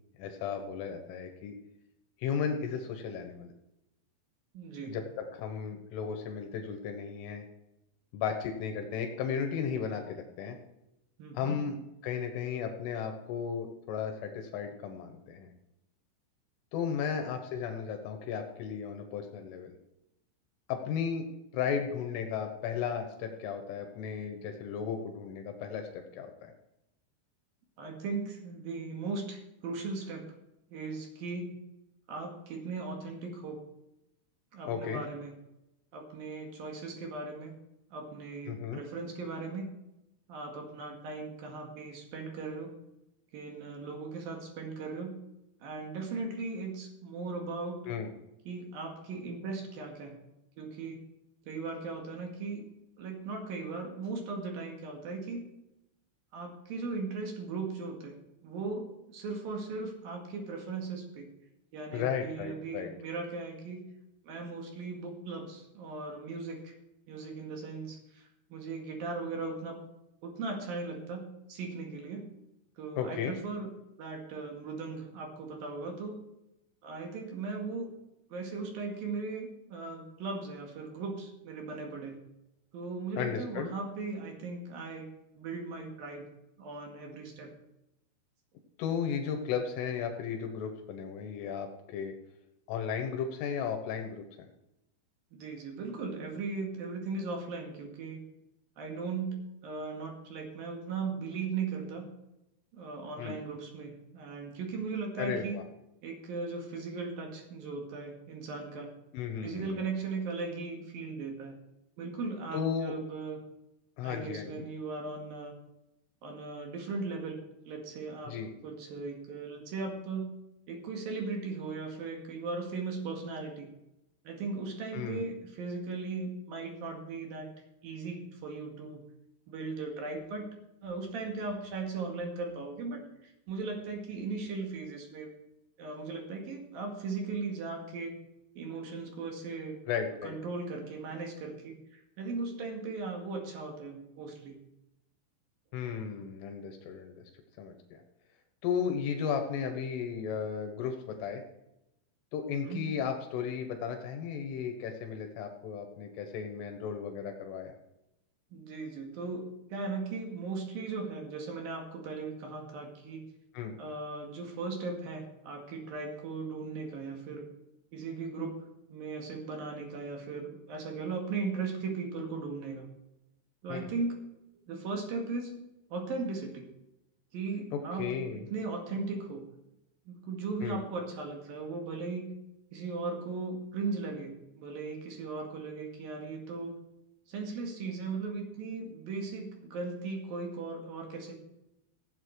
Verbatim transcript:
ऐसा बोला जाता है कि human is a social animal. जी। जब तक हम लोगों से मिलते-जुलते नहीं हैं, बातचीत नहीं करते हैं, एक कम्युनिटी नहीं बना के रखते हैं, हुँ, हुँ। हम कहीं न कहीं अपने आप को थोड़ा सैटिस्फाइड कम मानते हैं। तो मैं आपसे जानना चाहता हूँ कि आपके लिए ऑन अ पर्सनल लेवल अपनी ट्राइब ढूँढने का पहला स्टेप क्या होता है? अपने जैसे लोगों को ढूँढने का पहला स्टेप क्या होता है? I think the most crucial step is कि आप कितने ऑथेंटिक हो अपने ओके। बारे में, अपने चॉइसेस के बारे में, अपने हुँ, हुँ। प्रेफ़रेंस के बारे में, आप अपना टाइम कहाँ पे स्पेंड कर रहे हो, किन लोगों के साथ स्पेंड कर रहे हो and definitely it's more about हुँ, कि आपकी इंटरेस्ट क्या-क्या है। क्योंकि कई बार क्या होता है ना कि लाइक नॉट कई बार, मोस्ट ऑफ द टाइम क्या होता है कि आपके जो इंटरेस्ट ग्रुप जो होते हैं, वो सिर्फ़ और सिर्फ़ आपकी प्रेफ़रेंसेस पे, यानी राइट, कि राइट, अभी राइट। मेरा क्या है कि मैं मोस्टली बुक क्लब्स और music music in the sense मुझे गिटार वग़ैरह उतना उतना अच्छा नहीं लगता सीखने के लिए। तो आई ओके। प्रेफ़र दैट मृदंग आपको पता होगा तो आई थिंक मैं वो वैसे उस टाइप के मेरे अ, क्लब्स हैं या फिर ग्रुप्स मेरे बने पड़े हैं। तो मुझे लगता है अंडरस्टूड। वहाँ पे I think I build my tribe on every step. तो ये जो क्लब्स हैं या फिर ये जो ग्रुप्स बने हुए हैं, ये आपके ऑनलाइन ग्रुप्स हैं या ऑफलाइन ग्रुप्स हैं? जी, जी, बिल्कुल एवरी एवरीथिंग इज़ ऑफलाइन क्योंकि I don't a, not like मैं उतना बिलीव नहीं करता अ, हुँ। ऑनलाइन ग्रुप्स में एंड क्योंकि मुझे लगता है अरे कि वाह! एक जो फिज़िकल टच जो होता है इंसान का, हुँ, हुँ, हुँ, फिज़िकल हुँ। कनेक्शन एक अलग ही फ़ील देता है। बिल्कुल, तो आप जब हाँ आई जी, हाँ guess ji. When you are on on a different level, let's say आप जी। कुछ एक लेट्स से आप एक कोई सेलिब्रिटी हो या फिर कई बार फेमस पर्सनैलिटी, आई थिंक उस टाइम पे हुँ। Physically might not be that easy for you to build the tribe but उस टाइम पे आप शायद से ऑनलाइन कर पाओगे बट मुझे लगता है कि इनिशियल फेजेस में अ, मुझे लगता है कि आप फिजिकली जाके इमोशंस को ऐसे राइट, राइट। कंट्रोल करके मैनेज करके आई थिंक उस टाइम पे अ, वो अच्छा होता है मोस्टली। हुँ, अंडरस्टूड, अंडरस्टूड, समझ गया। तो ये जो आपने अभी अ, ग्रुप्स बताए, तो इनकी आप स्टोरी बताना चाहेंगे? ये कैसे मिले थे आपको? आपने कैसे इनमें एनरोल वगैरह करवाया? जी, जी। तो क्या है ना कि मोस्टली जो है, जैसे मैंने आपको पहले भी कहा था कि हुँ, अ, जो फर्स्ट स्टेप है आपकी ट्राइब को ढूँढने का या फिर किसी भी ग्रुप में ऐसे बनाने का या फिर ऐसा कह लो अपने इंटरेस्ट के पीपल को ढूँढने का। तो आई हुँ। Think the first step is authenticity कि ओके। आप कितने ऑथेंटिक हो। कु जो भी हुँ, आपको अच्छा लगता है, वो भले ही किसी और को क्रिंज लगे, भले ही किसी और को लगे कि यार ये तो सेंसलेस चीज़ है, मतलब इतनी बेसिक गलती कोई और और कैसे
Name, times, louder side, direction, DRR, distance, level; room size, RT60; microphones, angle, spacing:
voice 1, 0.2-1.6 2.2-3.5 4.8-7.5 8.1-10.6 11.4-11.8 12.0-15.5 16.7-19.7 20.7-21.3 21.5-26.3 34.7-35.0 38.5-38.8 47.9-48.1 61.9-62.9 73.0-73.3 83.2-83.7 88.8-92.1 92.7-94.2 103.2-103.4 105.2-105.6 109.1-109.8 112.5-113.0 114.0-114.7 118.3-118.5 124.9-125.3 139.9-140.4 145.7-147.2 147.6-148.0 148.6-151.4 152.3-157.7 163.5-163.8 173.7-173.9 177.7-178.4 180.6-180.8, left 7 dB, 85° left, 5 dB, 3.8 m, -35 dB
voice 2, 4.5-5.0 11.2-11.6 17.1-17.2 27.8-30.2 30.7-31.5 32.1-33.6 34.5-35.3 35.9-37.5 37.9-39.7 40.3-42.7 43.3-45.2 45.6-47.8 48.4-50.1 50.6-51.0 51.5-52.6 53.0-55.5 56.3-58.1 58.4-61.3 61.7-63.9 64.2-66.7 67.1-69.8 70.2-72.3 72.8-73.7 74.0-76.2 76.8-77.9 78.3-82.2 82.7-85.1 85.4-86.3 86.6-87.5 95.3-98.2 98.8-99.4 99.6-102.1 102.7-105.6 106.0-108.9 109.4-111.6 112.0-113.4 114.0-115.5 116.2-117.4 117.7-118.4 118.6-120.3 120.7-123.7 124.2-127.5 127.8-129.0 129.5-130.5 130.8-133.0 133.5-135.3 135.8-138.2 138.5-139.8 140.2-144.6 152.6-152.9 158.5-159.4 159.7-163.2 163.8-167.5 167.9-172.8 173.6-174.2 174.7-175.5 175.9-176.7 177.3-179.4 180.1-182.3 182.7-186.8 187.3-191.4, right 4 dB, 55° right, 1 dB, 3.4 m, -38 dB
16.0 x 8.5 x 4.8 m, 0.88 s
omnidirectional pair, 5.7 m